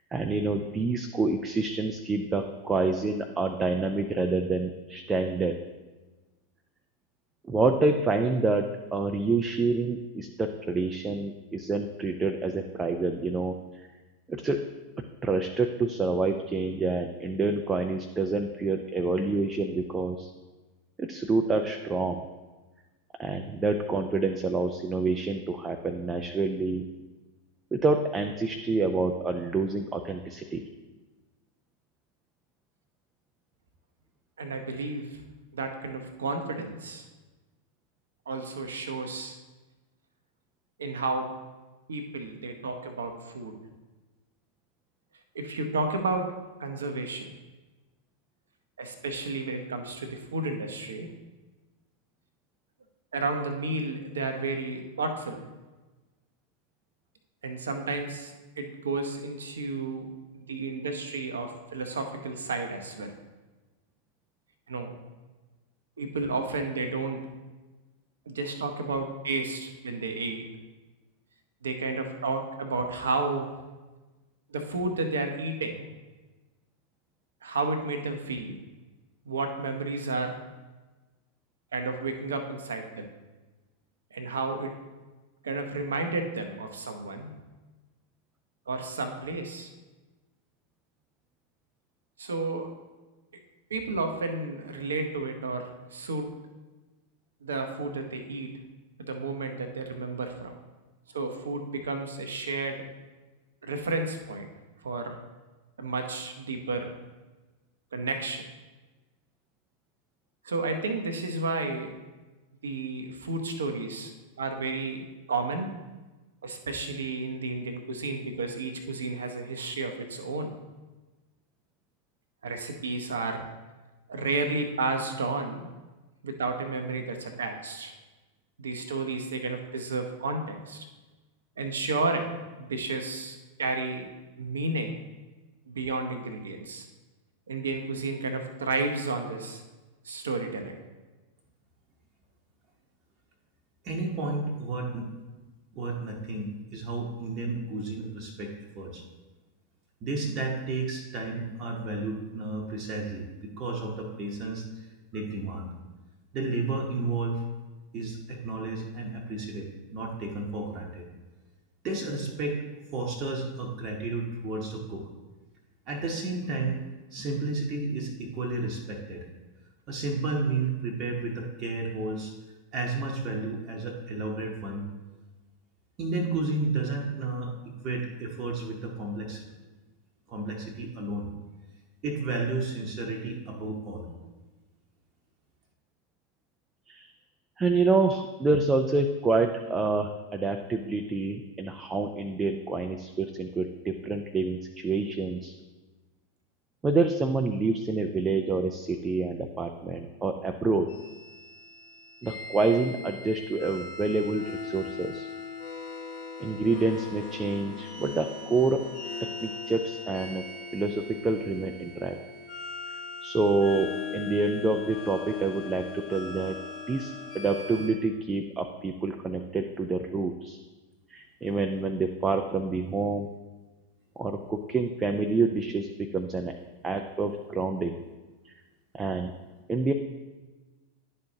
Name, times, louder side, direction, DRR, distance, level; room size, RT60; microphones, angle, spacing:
voice 1, 0.1-5.5 7.4-13.8 14.3-14.6 15.2-20.3 21.0-22.2 23.2-26.9 27.7-30.6 186.9-187.1 187.6-195.6 196.8-200.9 202.2-205.3 206.4-208.8 209.4-210.4 210.7-212.2 213.2-216.6 216.9-220.6 221.1-223.3 224.2-226.5 226.8-228.0 228.4-228.5 228.9-229.3 229.7-229.9, right 3 dB, 15° right, 5 dB, 0.4 m, -27 dB
voice 2, 34.4-35.2 35.5-37.0 38.3-39.4 40.8-41.3 41.9-43.5 45.3-46.3 46.6-47.3 48.8-51.1 53.1-55.5 57.4-60.1 60.3-63.1 64.7-64.9 66.0-67.2 68.3-70.5 71.6-73.5 74.5-75.9 77.4-78.6 79.3-80.4 81.7-83.1 84.1-84.7 85.4-87.3 88.7-89.7 92.2-92.7 93.7-96.3 97.4-98.5 99.0-100.5 101.1-102.8 103.6-104.5 104.8-105.2 105.8-106.9 107.9-108.4 110.4-111.9 112.6-114.1 114.4-115.7 116.4-120.5 122.4-123.4 124.1-125.7 126.2-127.9 128.6-130.8 131.6-134.1 134.4-135.0 135.7-136.9 137.5-139.6 140.0-140.8, right 3 dB, 70° right, 6 dB, 0.8 m, -32 dB
voice 3, 143.8-145.1 145.7-149.0 150.0-154.9 155.1-155.7 156.3-157.4 157.9-161.1 161.8-162.6 162.9-165.1 165.9-166.8 167.1-169.3 169.9-172.3 172.7-174.8 176.0-179.4 180.3-181.3 182.0-184.3, right 3 dB, 35° right, -1 dB, 1.0 m, -32 dB
sound 1, 200.9-217.9, left 4 dB, 50° left, 2.2 m, -39 dB
11.0 x 4.3 x 2.8 m, 1.2 s
figure-of-eight pair, 90°, 0 cm